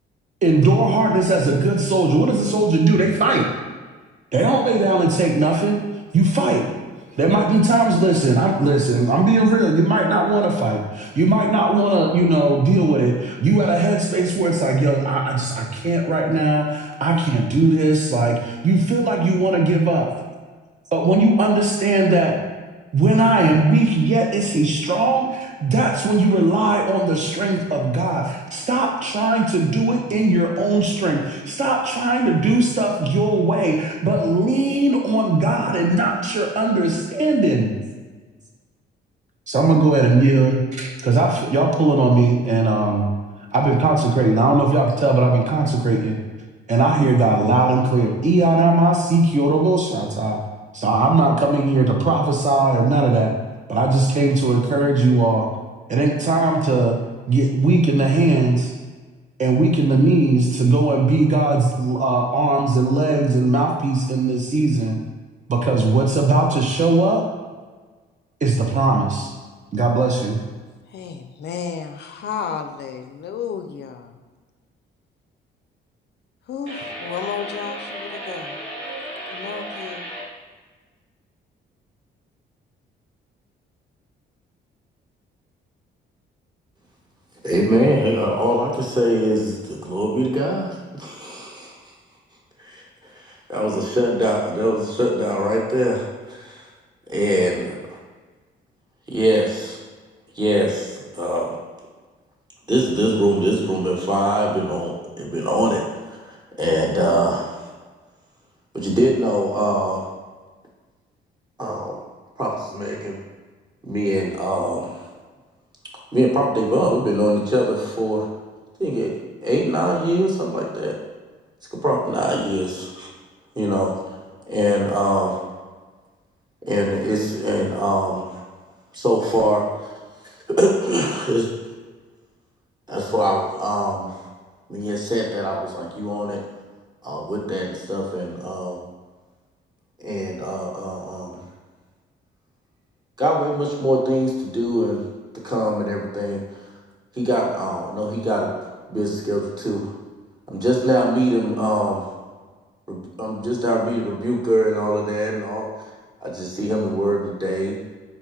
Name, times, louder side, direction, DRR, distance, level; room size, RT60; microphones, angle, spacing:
voice 1, 0.4-3.5 4.3-5.8 6.1-6.7 7.2-20.1 20.9-22.4 22.9-37.7 39.5-43.1 43.5-46.2 46.7-50.4 50.7-53.3 53.7-55.5 55.9-57.0 57.3-58.7 59.4-65.0 65.5-67.2 68.4-69.3 69.7-70.4, right 2 dB, 40° right, 1 dB, 0.6 m, -18 dB
voice 2, 70.9-74.2 76.5-78.7 79.3-80.1, left 7 dB, 60° left, 7 dB, 0.4 m, -32 dB
sound 1, 76.7-80.3, right 1 dB, 75° right, 1.3 m, -34 dB
voice 3, 87.4-91.7 92.6-92.8 93.1-96.7 97.1-97.7 99.1-99.8 100.3-101.5 102.7-105.8 106.1-107.5 108.7-110.0 111.6-112.0 112.4-113.2 113.9-114.9 116.1-118.3 118.8-119.1 119.4-120.9 121.8-123.1 123.6-124.2 124.5-125.4 126.7-128.2 128.9-129.9 130.6-131.5 132.9-134.1 134.7-136.4 137.0-138.8 140.0-141.4 143.2-145.0 145.4-146.4 147.2-149.9 150.5-152.0 152.9-155.7 156.2-157.7, equal, 20° right, -2 dB, 1.1 m, -22 dB
4.0 x 2.3 x 4.3 m, 1.3 s
cardioid pair, 90°, 20 cm